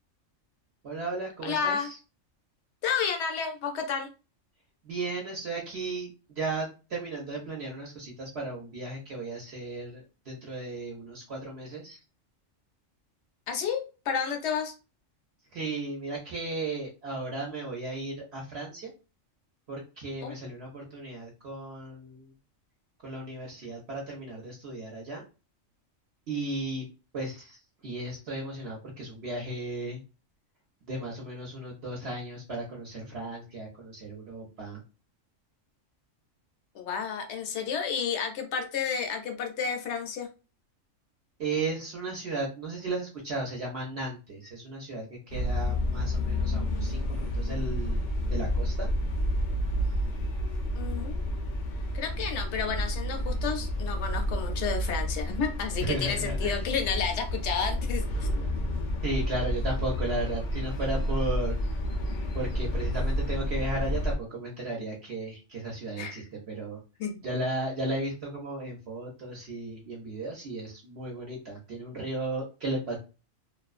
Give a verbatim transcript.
Hola, hola, ¿cómo Hola, estás? ¿todo bien, Ale? ¿Vos qué tal? Bien, estoy aquí ya terminando de planear unas cositas para un viaje que voy a hacer dentro de unos cuatro meses. ¿Así? ¿Para dónde te vas? Sí, mira que ahora me voy a ir a Francia porque me Oh, salió una oportunidad con, con la universidad para terminar de estudiar allá y pues sí estoy emocionado porque es un viaje de más o menos unos dos años para conocer Francia, conocer Europa. guau, ¿en serio? ¿Y a qué parte de, a qué parte de Francia? Es una ciudad, no sé si la has escuchado, se llama Nantes. Es una ciudad que queda más o menos a unos cinco minutos del- de la costa. Mm, creo que no, pero bueno, siendo justos, no conozco mucho de Francia, así que tiene sentido que no la haya escuchado antes. Sí, claro, yo tampoco, la verdad. Si no fuera por porque precisamente tengo que viajar allá, tampoco me enteraría que, que esa ciudad existe, pero ya la, ya la he visto como en fotos y, y en videos y es muy bonita. Tiene un río que le pasa.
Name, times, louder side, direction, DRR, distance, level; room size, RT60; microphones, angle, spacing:
voice 1, 0.8-2.0 4.8-12.0 15.5-18.9 19.7-22.3 23.0-25.2 26.3-26.9 27.1-30.0 30.8-34.8 41.4-48.0 48.3-48.9 55.8-56.6 59.0-61.6 62.3-66.8 67.2-73.0, right 2 dB, 60° right, -2 dB, 0.8 m, -35 dB
voice 2, 1.4-1.9 2.8-4.1 13.5-14.7 20.2-20.3 36.7-40.3 50.7-51.5 51.9-58.4 66.0-66.2 67.0-67.2, left 6 dB, 65° left, 4 dB, 0.8 m, -31 dB
sound 1, 45.3-64.2, left 1 dB, 90° left, 0.4 m, -30 dB
2.4 x 2.2 x 2.4 m, 0.31 s
omnidirectional pair, 1.4 m